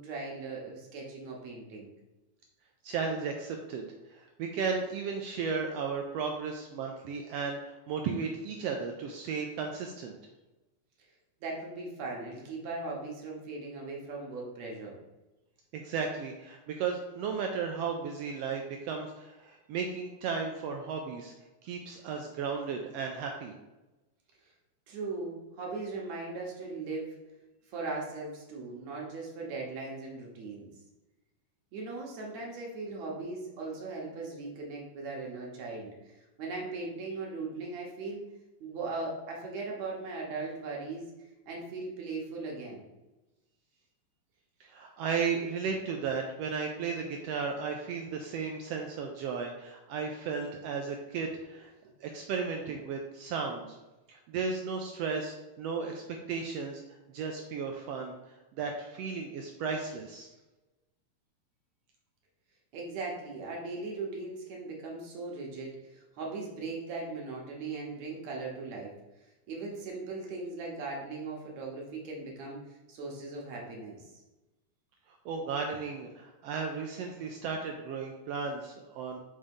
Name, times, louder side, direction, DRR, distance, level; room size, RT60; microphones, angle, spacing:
voice 1, 0.0-1.9 11.4-15.0 24.9-27.2 27.7-30.7 31.7-38.2 38.6-41.1 41.5-42.8 62.7-68.9 69.2-74.2, right 3 dB, 70° right, -2 dB, 2.2 m, -39 dB
voice 2, 2.8-3.8 4.1-10.1 15.7-21.3 21.6-23.5 44.6-51.7 52.0-53.7 54.1-56.8 57.1-58.1 58.5-60.3 75.2-79.2, right 5 dB, 90° right, 2 dB, 1.4 m, -34 dB
5.4 x 3.6 x 5.2 m, 1.1 s
omnidirectional pair, 3.5 m